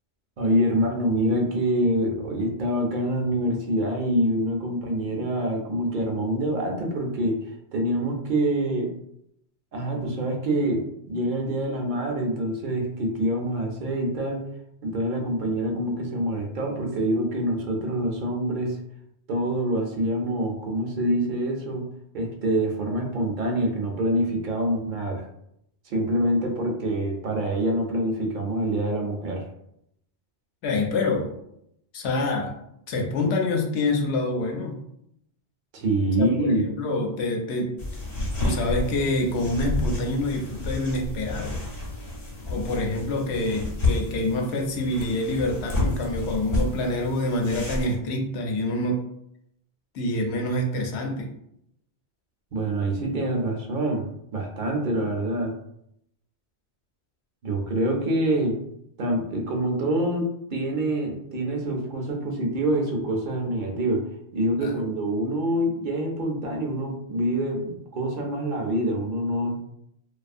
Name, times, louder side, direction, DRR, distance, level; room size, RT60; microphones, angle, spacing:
voice 1, 0.4-7.4 7.7-8.9 9.7-14.4 14.8-18.8 19.3-21.9 22.1-25.3 25.8-29.4 35.7-36.7 52.5-54.1 54.3-55.5 57.4-58.6 59.0-64.0 64.3-69.6, right 1 dB, 60° right, 1 dB, 0.6 m, -26 dB
voice 2, 30.6-31.3 31.9-32.5 32.9-34.8 36.2-37.7 38.4-41.6 42.5-49.0 49.9-51.3 64.6-64.7, left 2 dB, 80° left, 2 dB, 0.9 m, -26 dB
sound 1, 37.8-47.9, left 2 dB, 60° left, 1.0 m, -30 dB
2.6 x 2.3 x 2.4 m, 0.76 s
omnidirectional pair, 1.1 m